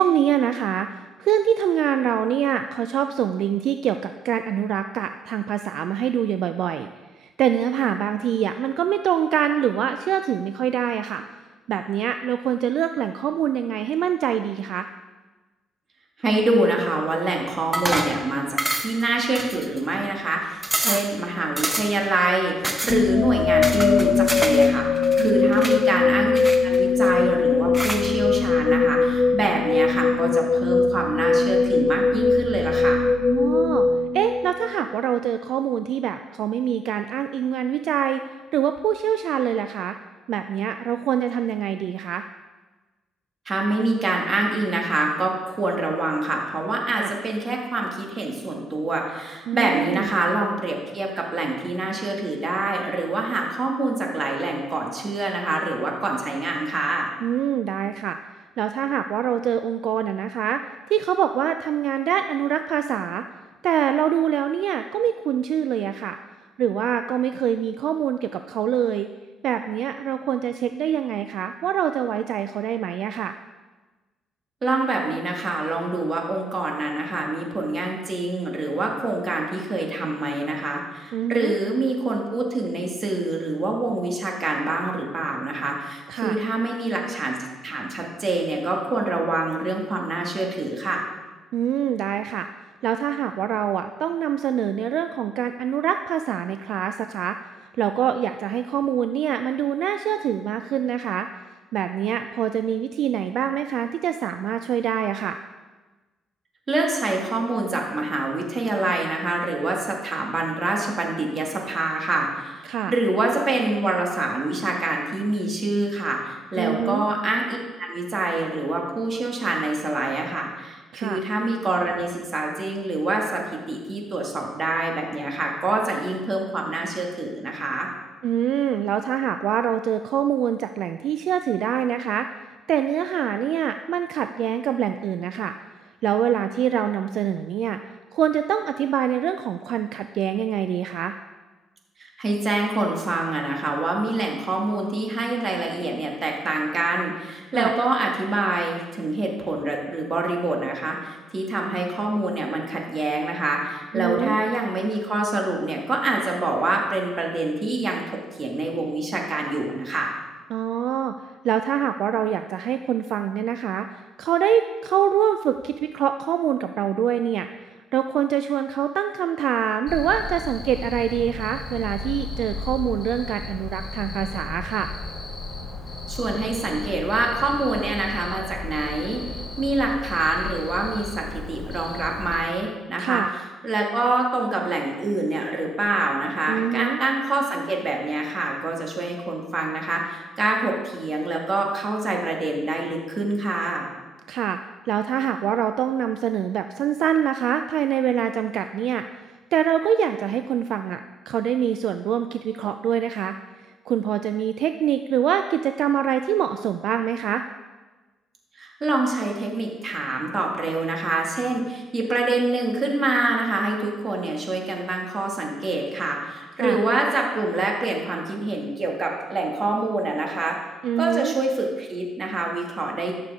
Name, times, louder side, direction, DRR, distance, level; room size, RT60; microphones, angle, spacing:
voice 1, 0.0-6.9 7.2-11.3 11.7-14.9 20.8-21.0 25.2-25.8 33.3-33.9 34.1-38.2 38.5-40.0 40.3-42.2 47.0-47.1 49.5-50.1 57.2-58.2 58.6-63.3 63.6-66.2 66.6-69.1 69.4-73.4 81.1-81.5 86.1-86.4 91.5-92.5 92.8-101.3 101.7-105.4 112.7-112.9 116.6-117.1 120.9-121.2 128.2-132.3 132.7-135.5 136.0-137.8 138.1-141.2 147.5-147.7 153.9-154.4 160.5-161.1 161.4-167.5 167.9-174.9 183.0-183.3 186.5-187.0 194.3-194.6 194.9-199.1 199.5-201.0 201.3-203.4 203.9-207.4 216.6-216.8 220.8-221.3, right 9 dB, 75° right, 9 dB, 0.3 m, -24 dB
voice 2, 16.2-18.5 18.7-33.0 43.5-57.1 74.6-87.3 87.6-91.1 106.7-127.9 142.0-160.1 176.1-179.2 179.6-193.9 208.6-220.6 221.0-223.1, right 2 dB, 40° right, 1 dB, 1.9 m, -26 dB
sound 1, 17.7-18.2 18.6-19.0 19.3-20.0 20.3-20.4 20.6-21.1 21.6-22.0 22.6-23.0 23.6-24.7 25.0-25.8 26.3-27.1 27.7-28.1, right 1 dB, 15° right, 1.0 m, -27 dB
sound 2, 22.9-35.0, left 4 dB, 50° left, 0.5 m, -20 dB
Cricket, 169.9-182.4, left 3 dB, 30° left, 2.3 m, -34 dB
13.0 x 6.6 x 3.6 m, 1.2 s
cardioid pair, 90°, 0 cm